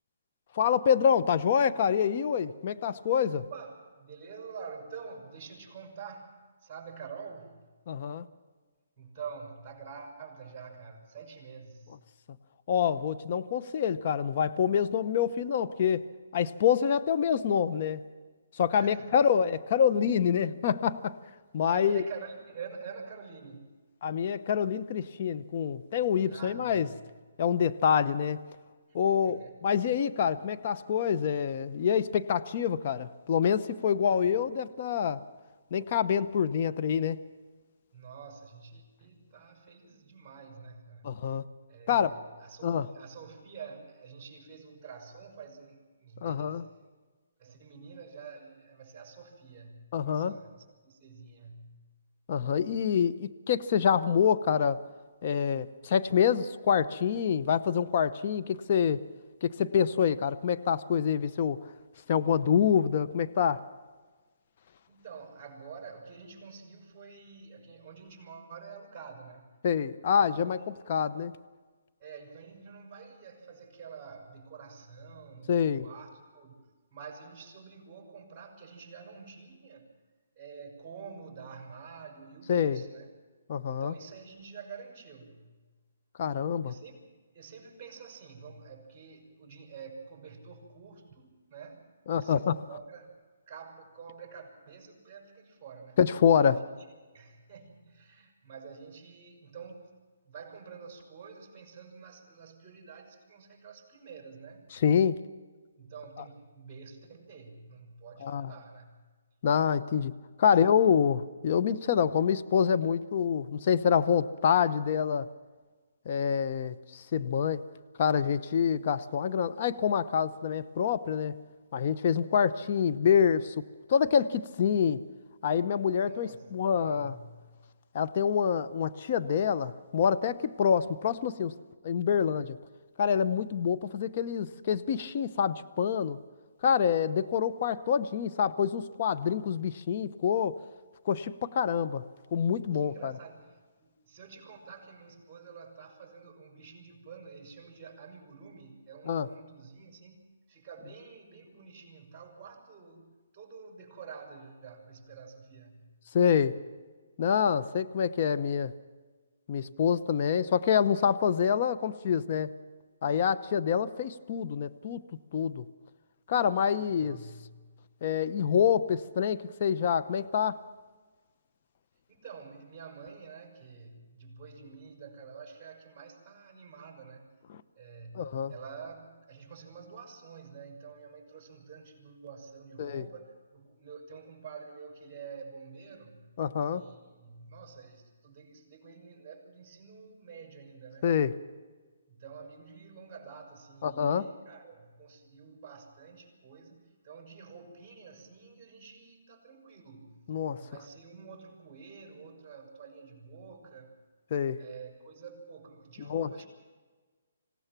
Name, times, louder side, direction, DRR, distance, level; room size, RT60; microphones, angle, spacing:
voice 1, 0.5-3.4 7.9-8.3 12.7-16.0 16.3-18.0 18.5-21.2 21.5-22.0 24.0-26.9 27.4-28.4 28.9-35.2 35.7-37.2 41.0-41.4 41.9-42.2 42.6-42.9 46.2-46.6 49.9-50.4 52.3-54.8 55.2-59.0 59.4-61.6 62.1-63.6 69.6-71.3 75.5-75.9 82.5-82.8 83.5-83.9 86.2-86.7 92.1-92.5 96.0-96.6 104.8-105.2 108.2-108.5 109.4-110.1 110.4-115.3 116.1-117.6 118.0-121.4 121.7-123.5 123.9-125.0 125.4-127.2 127.9-131.5 131.8-132.6 133.0-136.2 136.6-140.6 141.1-142.0 142.3-143.1 149.1-149.3 156.1-156.6 157.2-158.7 159.5-162.5 163.0-165.0 165.3-165.6 166.3-167.2 168.0-170.6 178.1-178.5 182.8-183.1 186.4-186.8 191.0-191.3 193.8-194.2 200.3-200.6 204.3-204.6 206.1-206.3, left 7 dB, 45° left, 12 dB, 0.8 m, -26 dB
voice 2, 3.3-7.7 9.0-12.0 18.7-19.3 21.7-23.7 26.2-27.0 29.2-29.6 34.1-34.3 37.9-41.4 41.7-46.6 47.4-51.8 64.9-69.5 70.1-71.0 72.0-80.0 80.4-83.1 83.7-85.5 86.6-96.0 96.3-96.6 97.1-104.8 105.8-109.0 110.4-110.7 126.0-127.6 142.7-156.0 159.6-159.8 166.7-167.7 172.1-177.4 177.7-186.3 186.7-191.1 192.1-204.0 204.6-206.5, right 5 dB, 25° right, 1 dB, 6.0 m, -48 dB
26.5 x 17.0 x 6.1 m, 1.4 s
hypercardioid pair, 155°, 0 cm